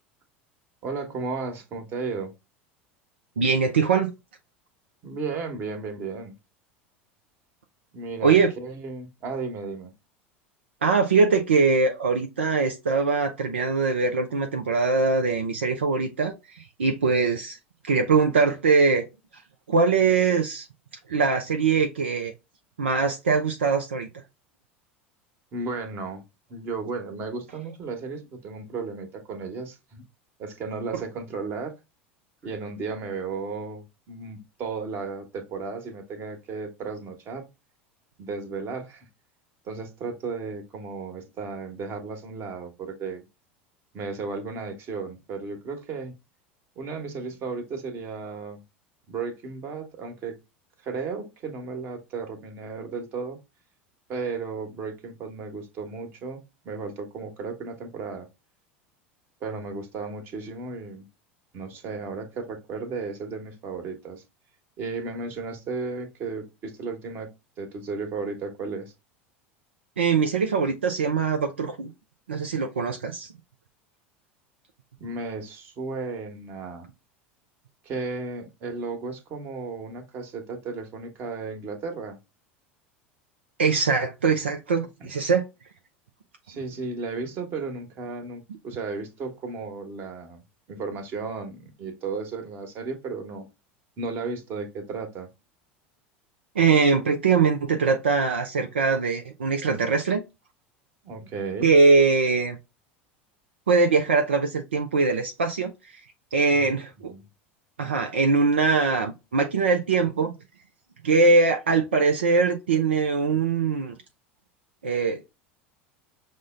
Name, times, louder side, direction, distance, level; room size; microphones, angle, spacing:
voice 1, 0.8-2.3 5.0-6.3 7.9-9.9 25.5-26.2 26.5-30.0 30.4-31.7 32.4-37.5 38.2-39.1 39.6-43.2 43.9-46.1 46.8-48.6 49.1-50.4 50.8-53.4 54.1-56.4 56.6-58.3 59.4-61.1 61.5-64.2 64.8-67.3 67.6-68.9 75.0-76.9 77.8-82.2 86.5-90.4 90.7-93.5 94.0-95.3 101.0-101.7 106.5-106.8 107.1-107.2, right 4 dB, 40° right, 1.3 m, -34 dB
voice 2, 3.4-4.1 8.2-8.5 10.8-17.6 17.8-19.1 19.7-20.7 21.1-22.3 22.8-24.1 70.0-71.9 72.3-73.3 83.6-85.4 96.6-100.2 101.6-102.6 103.7-105.7 106.3-107.1 107.8-110.3 111.0-114.0 114.8-115.2, right 4 dB, 70° right, 0.5 m, -22 dB
6.2 x 2.1 x 3.6 m
figure-of-eight pair, 75°, 6 cm